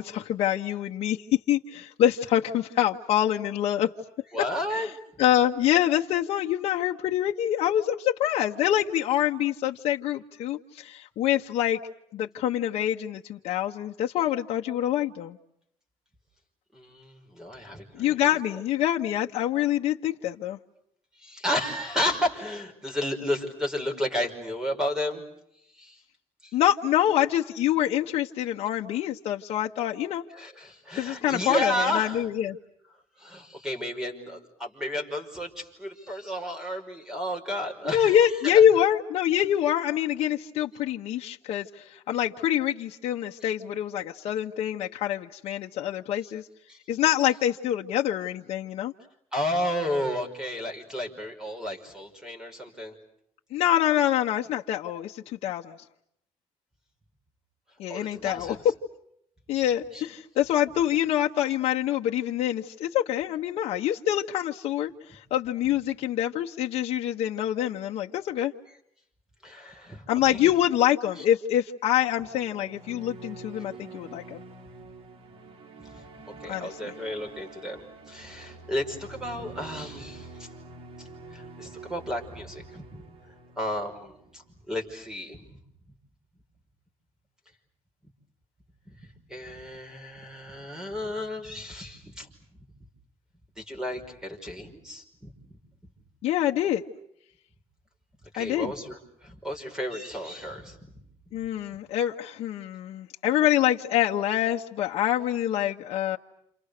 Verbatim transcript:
talk about you and me. Let's talk about falling in love. What? Uh, yeah, that's that song. You've not heard Pretty Ricky? I was, I'm surprised. They're like the R and B subset group too, with like the coming of age in the two thousands. That's why I would have thought you would have liked them. Mm, no, I haven't You heard got me. You got me. I, I really did think that though. that. does it does, it- does it look like I knew about them? No, no, I just you were interested in R and B and stuff, so I thought you know because it's kind of part of it, and I Yeah. knew, yeah. Okay, maybe I'm not, uh, maybe I'm not such a good person about army. Oh God. No, yeah, yeah, you are. No, yeah, you are. I mean, again, it's still pretty niche because I'm like Pretty Ricky's still in the states, but it was like a southern thing that kind of expanded to other places. It's not like they still together or anything, you know. Oh, okay. Like it's like very old, like Soul Train or something. No, no, no, no, no. It's not that old. It's the two thousands. Yeah, Oh, it the two ain't that old. thousands. Yeah, that's why I thought. You know, I thought you might have knew it, but even then, it's it's okay. I mean, nah, you still a connoisseur of the music endeavors. It just you just didn't know them, and I'm like, that's okay. I'm like, you Okay. would like them if if I I'm saying like if you looked into them, I think you would like them. Okay, I'll Honestly. definitely look into them. Let's talk about um, let's talk about black music. Um, let's see. Um, did you like Etta James? Yeah, I did. I Okay, what did. was your what was your favorite song of hers? Hmm, ev- hmm. Everybody likes At Last, but I really like uh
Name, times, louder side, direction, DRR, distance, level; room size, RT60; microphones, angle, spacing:
voice 1, 0.0-3.9 5.2-11.8 12.1-15.4 18.0-20.6 26.5-30.2 31.0-32.6 37.9-46.5 46.9-48.9 53.5-55.8 57.8-58.7 59.5-68.5 70.1-74.4 76.5-76.9 96.2-96.8 98.3-98.7 101.3-106.2, left 11 dB, 75° left, 1 dB, 1.1 m, -25 dB
voice 2, 4.3-5.0 16.7-18.6 21.2-25.2 25.6-26.0 26.4-26.6 30.3-32.3 33.2-38.6 43.4-43.5 46.7-46.8 49.3-53.0 57.9-58.7 59.9-60.0 69.4-70.5 71.2-71.3 75.8-80.5 81.0-85.4 88.0-88.1 88.9-92.3 93.6-95.6 98.2-100.9, left 1 dB, 5° right, 2 dB, 5.6 m, -33 dB
sound 1, 72.0-84.5, right 3 dB, 60° right, 3.4 m, -46 dB
30.0 x 28.5 x 6.6 m, 0.73 s
cardioid pair, 135°, 10 cm